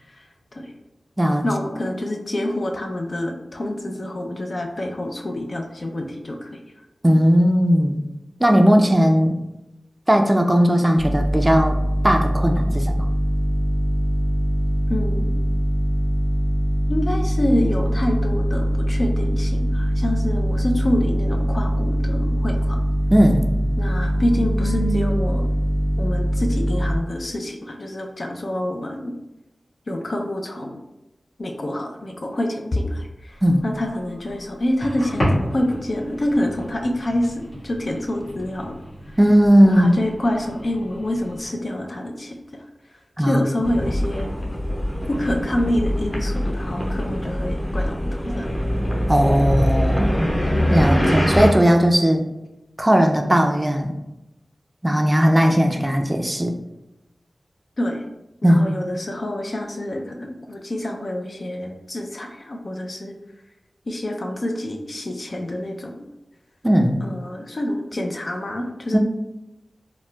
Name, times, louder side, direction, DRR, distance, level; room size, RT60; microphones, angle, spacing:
voice 1, 1.4-6.9 14.9-15.4 16.9-22.8 23.8-25.5 26.0-29.1 29.9-30.8 31.4-38.8 39.1-39.2 39.7-42.4 43.2-44.3 45.1-48.5 50.8-50.9 57.8-58.0 58.4-63.1 63.9-65.9 67.0-69.0, left 1 dB, 60° left, 2 dB, 0.4 m, -27 dB
voice 2, 7.0-8.0 8.4-9.4 10.1-11.8 12.0-12.9 23.1-23.5 33.4-33.6 39.2-40.0 43.2-43.4 49.1-50.3 50.7-52.2 52.8-53.9 54.8-56.5 58.4-58.8 66.6-67.0 68.9-69.0, equal, 20° right, 4 dB, 0.4 m, -17 dB
sound 1, 11.0-27.0, equal, 85° right, 0.6 m, -22 dB
sound 2, 33.3-41.5, equal, 75° left, 1.4 m, -32 dB
sound 3, 43.6-51.5, equal, 35° left, 0.9 m, -23 dB
4.1 x 2.1 x 2.2 m, 0.94 s
cardioid pair, 40°, 0 cm